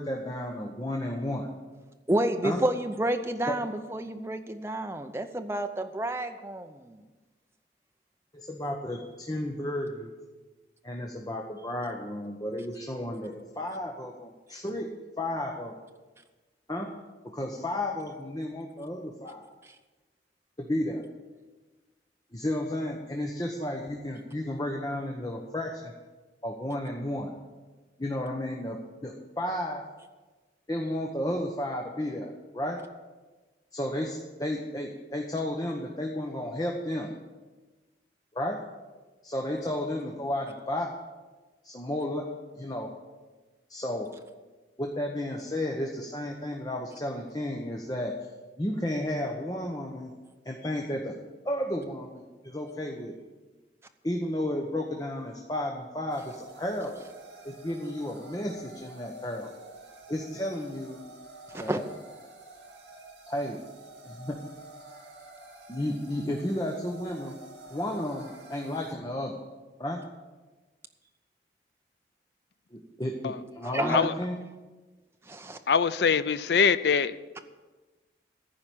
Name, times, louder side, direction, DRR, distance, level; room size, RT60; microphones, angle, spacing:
voice 1, 0.0-1.5 2.4-2.6 8.3-10.1 10.8-14.9 15.2-15.7 16.7-16.9 17.3-19.5 20.6-21.0 22.3-25.9 26.4-27.3 28.0-29.8 30.7-32.8 33.7-37.1 38.3-38.6 39.2-40.9 41.6-42.2 42.5-42.9 43.7-44.1 44.8-48.1 48.6-50.1 50.4-51.1 51.4-53.2 54.0-57.0 57.4-59.5 60.1-61.0 61.6-61.8 63.3-63.6 64.0-64.4 65.7-67.3 67.7-69.4 69.8-70.0 72.7-74.4, left 1 dB, 20° left, 1 dB, 0.9 m, -33 dB
voice 2, 2.1-7.0 19.6-19.7 61.5-61.8 73.6-74.0 75.3-75.6, right 1 dB, 15° right, 6 dB, 0.6 m, -30 dB
sound 1, 56.1-69.0, right 2 dB, 80° right, 2.8 m, -49 dB
voice 3, 75.7-77.2, left 6 dB, 70° left, 15 dB, 0.5 m, -23 dB
14.5 x 4.9 x 9.0 m, 1.2 s
head